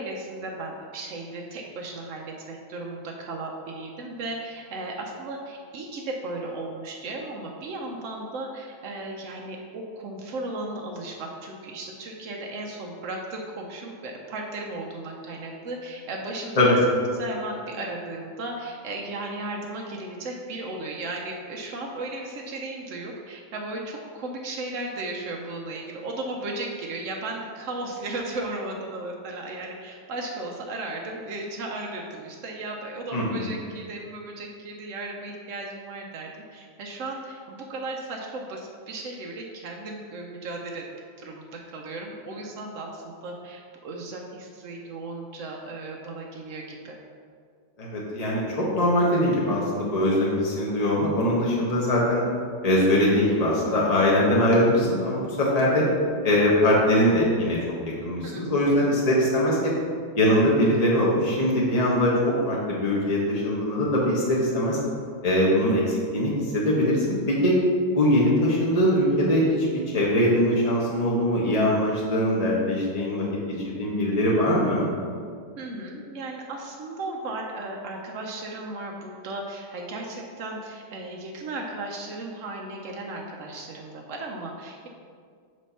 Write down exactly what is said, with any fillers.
Ailesinde ben de bir şeyleri tek başına halletmek durumunda kalan biriydim ve, eee, aslında iyi ki de böyle olmuş diyorum ama bir yandan da, eee, yani, o konfor alanına alışmak çünkü, işte, Türkiye'de en son bıraktığım komşum ve partnerim olduğundan kaynaklı, eee, başımda bir Tabii. sıkıntı hemen bir aradığımda, eee, yani, yardıma gelebilecek biri oluyor. Yani, eee, şu an öyle bir seçeneğim de yok. Ya, böyle çok komik şeyler de yaşıyorum bununla ilgili. Odama böcek giriyor. Ya, ben kaos yaratıyorum odada mesela. Yani, başka olsa arardım, eee, çağırırdım, işte. "Ya, be Hı odama hı. böcek girdi, evime böcek girdi, yardıma ihtiyacım var." derdim. Ya, şu an bu kadar saçma, basit bir şeyle bile kendim, eee, mücadele etmek durumunda kalıyorum. O yüzden de aslında bu özlem hissi yoğunca, eee, bana geliyor gibi. Evet, yani, çok normal dediğin gibi aslında bu özlem hissini duyuyor olmak. Onun dışında zaten, eee, söylediğin gibi aslında ailenden ayrılmışsın ama bu sefer de, eee, partnerinle yine çok Hı hı. yakınmışsınız. O yüzden ister istemez hep yanında birileri olmuş. Şimdi bir anda çok farklı bir ülkeye taşındığında da tabii ister istemez, eee, bunun eksikliğini hissedebilirsin. Peki, bu yeni taşındığın ülkede hiçbir çevre edinme şansın oldu mu? İyi anlaştığın, dertleştiğin, vakit geçirdiğin birileri var mı? Hı hı. Yani, aslında var, eee, arkadaşlarım var burada. Ha, gerçekten, eee, yakın arkadaşlarım hâline gelen arkadaşlarım da var ama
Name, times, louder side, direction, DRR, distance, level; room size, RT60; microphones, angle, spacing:
voice 1, 0.0-16.8 17.1-40.8 41.2-46.9 58.2-58.8 75.6-84.9, right 2 dB, 75° right, 0 dB, 0.7 m, -35 dB
voice 2, 33.1-33.5 47.8-52.2 52.6-55.9 56.2-57.6 58.0-59.7 60.2-62.1 62.5-64.8 65.2-67.5 67.9-69.7 69.9-74.9, left 1 dB, 35° left, -5 dB, 0.6 m, -22 dB
6.4 x 4.3 x 5.6 m, 2.1 s
omnidirectional pair, 2.2 m